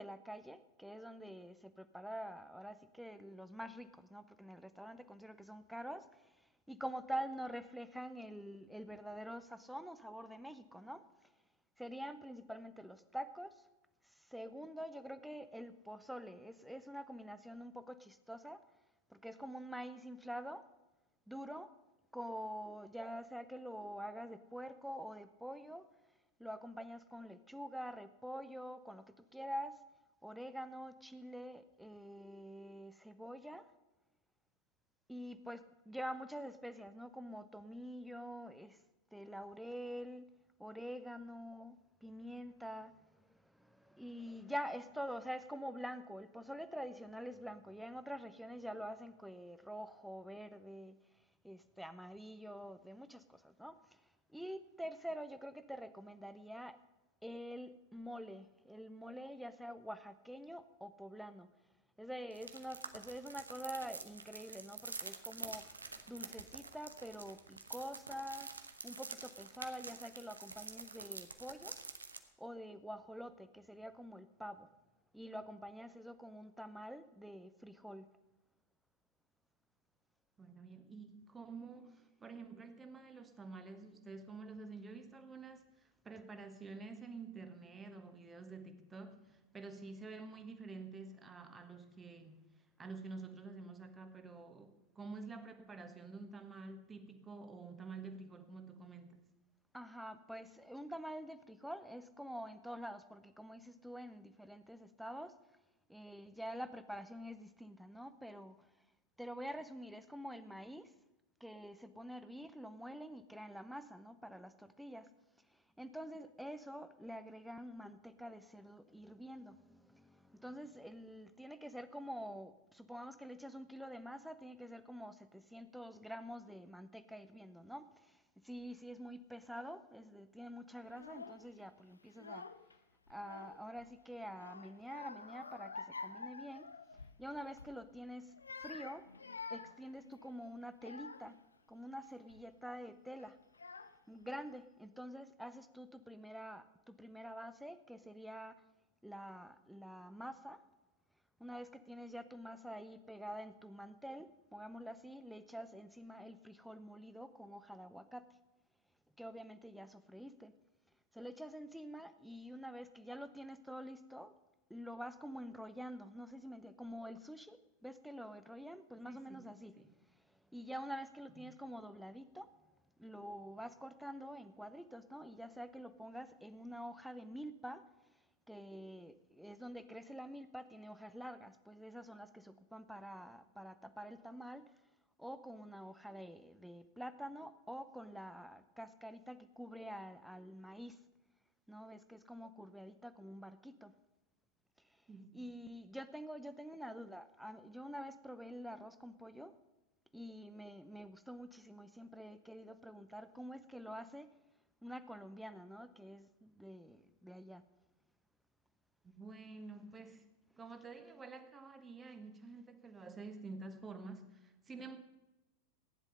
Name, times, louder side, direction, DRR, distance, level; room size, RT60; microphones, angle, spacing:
voice 1, 0.0-6.3 6.7-11.0 11.8-13.5 14.0-18.6 19.1-20.6 21.3-21.7 22.1-25.8 26.4-29.8 30.2-33.7 35.1-38.8 39.1-40.3 40.6-51.0 51.4-54.0 54.3-56.8 57.2-61.5 62.0-68.5 68.8-71.7 72.4-74.7 75.1-78.1 99.7-105.3 105.9-108.7 109.2-110.9 111.4-115.1 115.8-132.5 133.1-136.7 137.2-139.1 139.5-141.4 141.7-143.4 144.1-148.6 149.0-150.6 151.4-158.2 159.2-160.5 161.1-164.3 164.7-169.7 170.5-172.5 173.0-177.8 178.5-184.6 185.2-191.0 191.7-193.9 195.3-199.5 200.1-204.3 204.8-207.6, equal, ahead, 12 dB, 0.8 m, -47 dB
sound 1, 62.3-72.2, right 4 dB, 75° right, 0.9 m, -48 dB
voice 2, 80.4-92.4 92.8-99.2 169.0-169.9 171.4-171.5 195.1-195.4 209.0-210.3 210.6-215.0, right 4 dB, 15° right, 7 dB, 1.4 m, -50 dB
Child speech kid speaking / Crying sobbing, 130.9-131.5 132.1-132.8 133.1-133.9 134.4-137.2 137.5-137.8 138.3-141.4 142.0-142.4 143.2-143.3 143.5-144.3, left 4 dB, 75° left, 0.5 m, -49 dB
15.0 x 10.0 x 5.5 m, 1.0 s
figure-of-eight pair, 90°, 0 cm